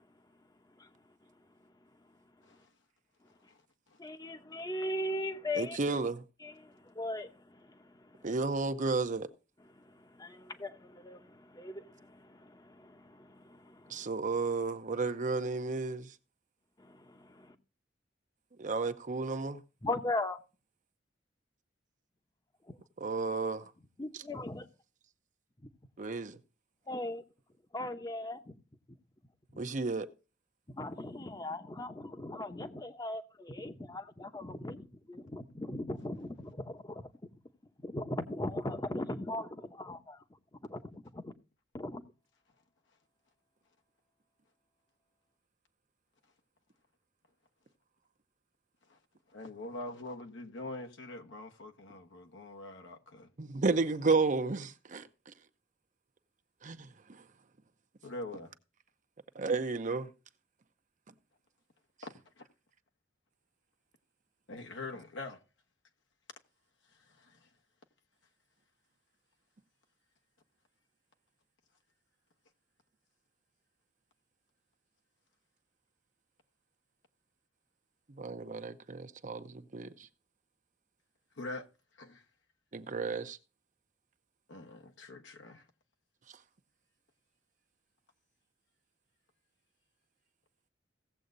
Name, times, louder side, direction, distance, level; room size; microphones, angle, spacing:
voice 1, 4.0-5.8 6.4-8.3 9.7-14.1 16.8-17.6 19.8-20.4 22.7-22.8 24.0-24.6 26.9-27.2 27.7-28.5 30.7-37.0 37.8-40.2 40.7-41.3 41.7-42.0, left 1 dB, 20° left, 0.9 m, -39 dB
voice 2, 5.5-6.2 8.2-9.3 13.9-16.1 18.6-19.6 23.0-23.6 26.0-26.4 29.6-30.1 53.4-55.1 56.6-57.2 59.3-60.1 78.2-80.1 82.7-83.4, right 3 dB, 45° right, 0.7 m, -32 dB
voice 3, 49.3-53.3 58.0-58.5 62.0-62.5 64.5-65.4 66.9-67.5 81.4-81.7 82.0-82.2 84.5-85.7, left 2 dB, 75° left, 1.2 m, -44 dB
17.0 x 7.6 x 2.6 m
head